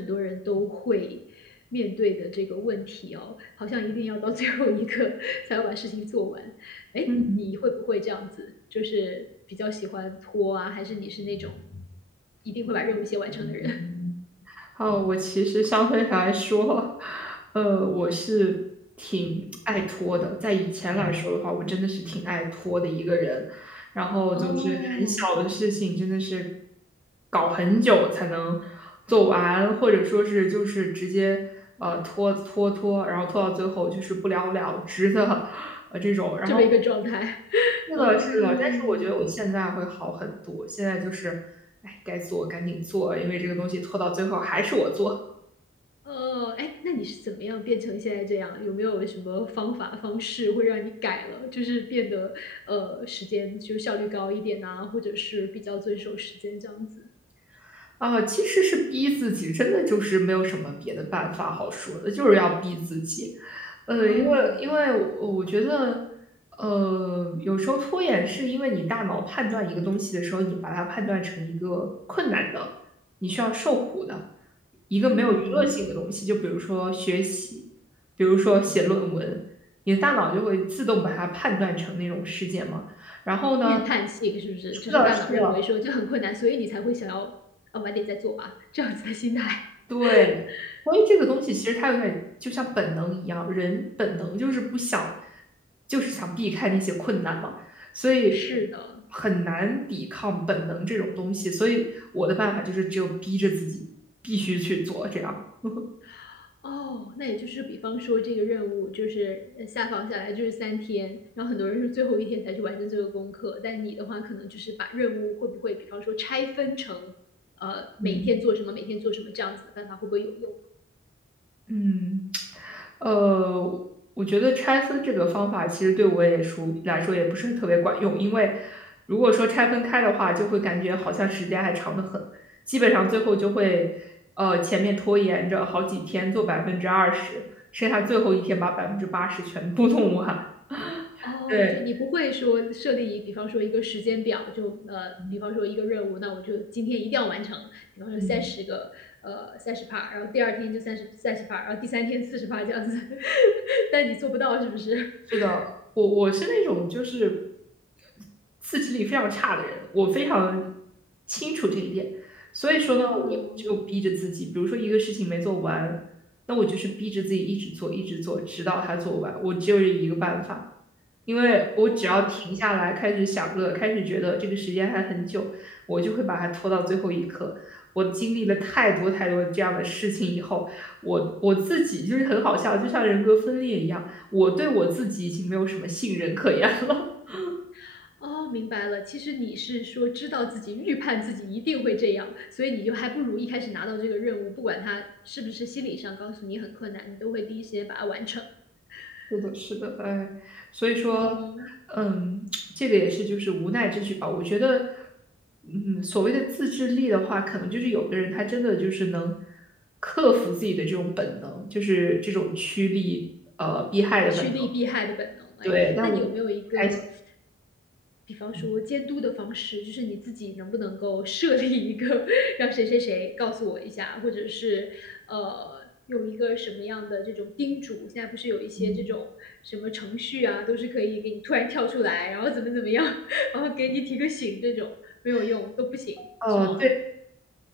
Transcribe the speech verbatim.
很多人都会面对的这个问题哦，好像一定要到最后一刻才要把事情做完。哎，你会不会这样子？就是比较喜欢拖啊，还是你是那种一定会把任务先完成的人？哦，我其实相对来说，呃，我是挺爱拖的。在以前来说的话，我真的是挺爱拖的一个人。然后就是很哦，小的事情，真的是搞很久才能做完，或者说是就是直接呃拖拖拖，然后拖到最后就是不了了之的呃这种。然后这么一个状态。是的，是的，但是我觉得我哦，现在会好很多，现在就是，哎，该做赶紧做，因为这个东西拖到最后还是我做。哦，哎，那你是怎么样变成现在这样？有没有什么方法方式会让你改了，就是变得呃时间就效率高一点啊，或者是比较遵守时间这样子？啊，其实是逼自己，真的就是没有什么别的办法好说的，就是要逼自己。呃，因为因哦，为我我觉得，呃，有时候拖延是因为你大脑判断一个东西的时候，你把它判断成一个困难的，你需要受苦的，一个没有娱乐性的东西，就比如说学习，比如说写论文，你的大脑就会自动把它判断成那种事件嘛。然后呢，变态性是不是？就是的，是大脑是的，认为说这很困难，所以你才会想要啊晚点再做吧，这样子的心态。对，所以这个东西其实它有点就像本能一样，人本能就是不想，就是想避开那些困难嘛，所以是的。很难抵抗本能这种东西。所以我的办法就是只有逼着自己必须去做，这样。哦，那也就是比方说这个任务就是呃下放下来就是三天，然后很多人是最后一天才去完成这个功课，但你的话可能就是把任务会不会比方说拆分成呃每一嗯。天做什么，每天做什么这样子的办法会不会有用？嗯，呃，我觉得拆分这个方法其实对我也说来说也不是特别管用，因为如果说拆分开的话，就会感觉好像时间还长得很，基本上最后就会，呃，前面拖延着好几天做百分之二十，剩下最后一天把百分之八十全部弄完。哦，就对，你不会说设立，比方说一个时间表，就呃，比方说一个任务，那我就今天一定要完成，比方说三嗯。十个，呃，三十帕，然后第二天就三十三十帕，然后第三天四十帕这样子，但你做不到是不是？是的，我我是那种就是自制力非常差的人，我非常清楚这一点。所以说呢，我就哦，逼着自己，比如说一个事情没做完，那我就是逼着自己一直做，一直做，直到它做完。我只有这一个办法，因为我只要停下来开始享乐，开始觉得这个时间还很久，我就会把它拖到最后一刻。我经历了太多太多这样的事情以后，我我自己就是很好笑，就像人格分裂一样，我对我自己已经没有什么信任可言了。哦，明白了。其实你是说知道自己预判自己一定会这样，所以你就还不如一开始拿到这个任务，不管它是不是心理上告诉你很困难，你都会第一时间把它完成。是的，是的，哎，所以说，哦，嗯，这个也是就是无奈之举吧。我觉得，嗯，所谓的自制力的话，可能就是有的人他真的就是能克服自己的这种本能，就是这种趋利呃避害的本能。趋利避害的本能。哎，对，但我那你有没有一还个，比方说监督的方式，就是你自己能不能够设立一个让谁谁谁告诉我一下，或者是呃有一个什么样的这种叮嘱？现在不是有一些这种什么程序啊，都是可以给你突然跳出来，然后怎么怎么样，然后给你提个醒，这种没有用都不行，是哦，吗？对。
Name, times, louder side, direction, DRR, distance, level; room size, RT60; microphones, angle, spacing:
voice 1, 0.0-7.1 7.3-11.8 12.5-14.2 19.3-19.4 20.9-21.3 24.3-25.3 36.5-39.2 46.1-56.9 64.0-64.5 75.1-75.7 83.6-87.3 87.7-89.6 90.0-90.8 98.3-99.0 106.1-117.1 117.6-120.5 140.9-155.6 162.9-163.7 171.8-172.4 187.8-198.5 198.9-199.3 201.1-201.7 214.3-215.7 216.0-217.0 218.3-236.2 236.6-236.9, left 4 dB, 55° left, 7 dB, 0.4 m, -28 dB
voice 2, 7.1-7.4 14.6-18.6 19.0-26.5 27.3-31.4 31.8-36.6 37.9-41.3 41.8-45.2 57.7-66.0 66.6-72.7 73.2-74.2 74.9-77.6 78.2-79.4 79.9-83.8 84.9-85.5 89.9-90.3 90.9-95.1 95.9-98.4 99.1-103.8 104.2-105.4 105.6-105.8 118.0-118.3 121.7-122.2 122.5-123.8 124.2-132.2 132.7-133.9 134.4-137.4 137.7-140.4 140.7-141.7 145.2-145.4 148.2-148.4 155.3-155.7 156.0-157.4 158.6-160.7 161.3-162.1 162.3-166.0 166.5-170.6 171.3-187.6 199.3-205.0 205.6-209.3 210.0-213.2 213.6-214.5 215.6-216.2 216.7-216.9 228.8-229.0 236.4-236.9, equal, 5° right, 1 dB, 0.9 m, -25 dB
8.0 x 5.3 x 2.4 m, 0.71 s
head